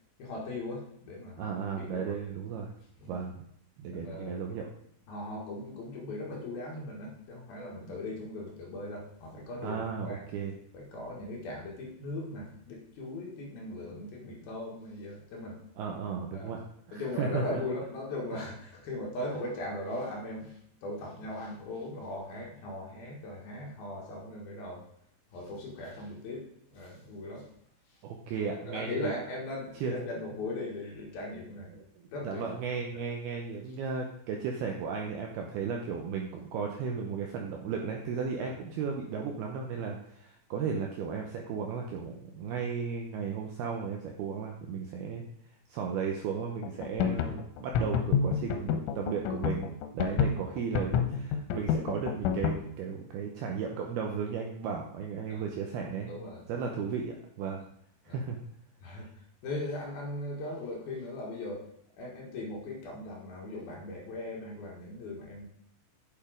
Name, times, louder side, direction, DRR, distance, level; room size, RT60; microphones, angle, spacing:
voice 1, 0.2-2.1 3.0-3.2 3.9-4.4 5.1-10.3 10.7-15.6 16.3-16.5 16.9-24.8 25.3-26.5 26.7-27.5 27.9-28.0 28.7-31.7 32.1-32.4 32.9-33.0 38.4-38.5 55.3-55.5 56.1-56.4 58.1-58.2 58.8-59.1 59.4-61.7 62.0-65.5, left 2 dB, 60° left, -2 dB, 3.1 m, -39 dB
voice 2, 1.4-2.7 3.1-3.3 3.8-4.7 9.6-10.5 13.9-14.0 15.8-16.6 16.9-17.6 28.0-29.1 29.8-29.9 31.7-31.9 32.2-45.2 45.7-49.7 49.9-56.1 56.5-57.6 58.1-58.4, right 6 dB, 85° right, 1 dB, 2.2 m, -35 dB
sound 1, 46.6-52.6, left 7 dB, 85° left, 3.3 m, -29 dB
8.7 x 7.0 x 5.0 m, 0.72 s
omnidirectional pair, 5.6 m